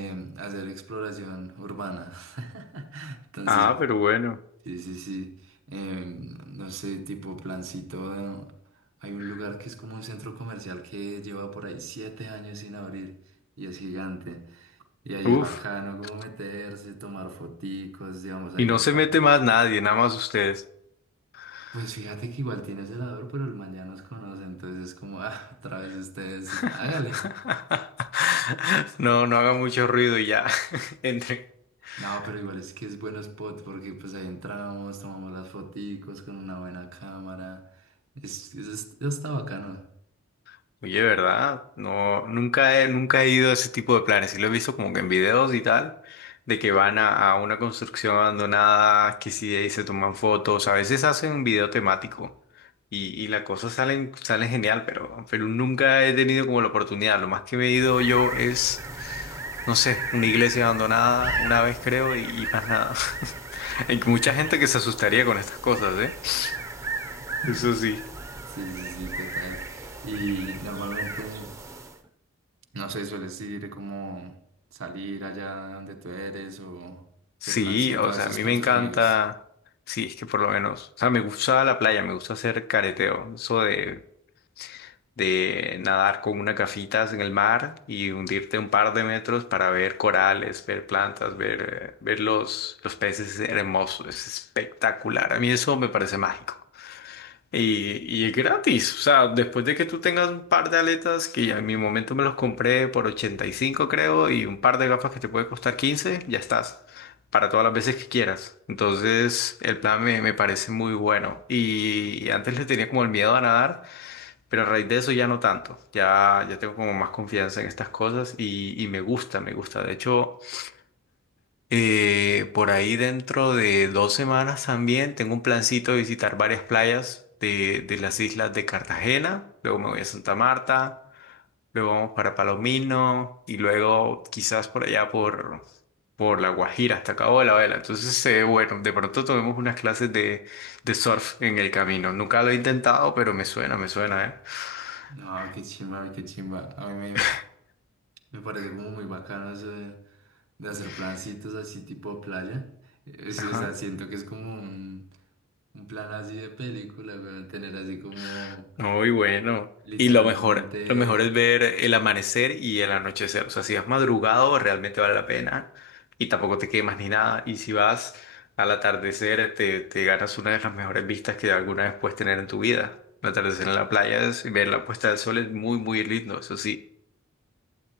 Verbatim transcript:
em, hacer exploración urbana. Entonces, Ah, pero bueno. sí, sí, sí. Em, no sé, tipo plancito. eh, Hay un lugar que es como un centro comercial que lleva por ahí siete años sin abrir y es gigante. Y ahí es Uf. bacano como meterse, tomar foticos, digamos, Y hay no un se mete parque. más nadie, nada más ustedes. Pues fíjate que igual tiene celador, pero el man ya nos conoce, entonces es como, ah, otra vez ustedes, hágale. No, no haga mucho ruido y ya. Entre. No, pero igual es que es buen spot porque pues ahí entramos, tomamos las foticos con una buena cámara. Es, es- es- está bacano. Oye, ¿verdad? No, nunca he, nunca he ido a ese tipo de planes. Sí lo he visto como que en videos y tal, de que van a, a una construcción abandonada, que sí ahí se toman fotos. A veces hacen un video temático y, y las cosas salen, salen genial, pero, pero nunca he tenido como la oportunidad. Lo más que me he ido yo es, no sé, una iglesia abandonada una vez creo y, y más nada. Hay mucha gente que se asustaría con estas cosas, ¿eh? Eso sí. Sí, sí, sí, total. Y normalmente, no sé, sueles ir como salir allá donde tú eres o qué Sí, plancito o sea, a haces mí me con tus amigos. encanta, sí, es que por lo menos, o sea, me gusta la playa, me gusta hacer careteo, eso de, de nadar con una gafitas en el mar y hundirte un par de metros para ver corales, ver plantas, ver, eh, ver los, los peces hermosos, es espectacular, a mí eso me parece mágico. Y, y es gratis, o sea, después de que tú tengas un par de aletas, que en mi momento me los compré por ochenta y cinco creo, y un par de gafas que te puede costar quince ya estás, para todas las veces que quieras. Entonces, el plan me, me parece muy bueno. Y antes le tenía como el miedo a nadar, pero a raíz de eso ya no tanto. Ya, ya tengo como más confianza en estas cosas y, y me gusta, me gusta. De hecho... Eh, por ahí dentro de dos semanas también tengo un plancito de visitar varias playas de, de las islas de Cartagena, luego me voy a Santa Marta, luego vamos para Palomino y luego quizás por allá por, por La Guajira hasta Cabo de la Vela. Entonces, eh, bueno, de pronto tomemos unas clases de, de surf en el camino. Nunca lo he intentado, pero me suena, me suena, ¿eh? No, qué chimba, qué chimba. A mí me, me parece como muy bacano eso de, de hacer plancitos así tipo playa. Es, o sea, Ajá. siento que es como un, un plan así de película, weón, tener así como Muy bueno. Y lo mejor, lo mejor es literalmente. ver el amanecer y el anochecer. O sea, si has madrugado, realmente vale la pena y tampoco te quemas ni nada. Y si vas al atardecer, te, te ganas una de las mejores vistas que alguna vez puedes tener en tu vida. El atardecer en la playa es, ver la puesta del sol es muy, muy lindo, eso sí.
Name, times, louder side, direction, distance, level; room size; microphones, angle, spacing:
voice 1, 0.0-3.7 4.7-8.5 9.0-13.2 13.6-14.8 15.0-19.0 21.7-27.4 32.0-37.8 38.1-39.9 63.8-64.1 64.4-64.5 67.4-67.8 68.5-71.6 72.7-74.4 74.7-77.1 77.5-79.1 145.1-147.3 148.3-150.0 150.6-155.1 155.7-158.7 159.8-161.2, right 2 dB, 80° right, 1.0 m, -36 dB
voice 2, 3.5-4.4 15.2-15.5 18.6-20.6 21.3-21.8 26.5-26.8 27.1-31.4 31.8-32.1 40.8-52.3 52.9-59.4 59.7-66.6 67.5-68.0 77.4-79.4 79.9-84.0 84.6-84.9 85.2-120.7 121.7-131.4 131.7-135.6 136.2-145.1 145.4-145.5 147.1-147.4 150.9-151.0 153.4-153.7 158.2-159.7 160.0-160.6 160.9-172.9 173.2-176.8, left 7 dB, 50° left, 0.3 m, -24 dB
sound 1, 57.7-72.1, right 2 dB, 15° right, 0.5 m, -34 dB
12.0 x 7.9 x 2.9 m
head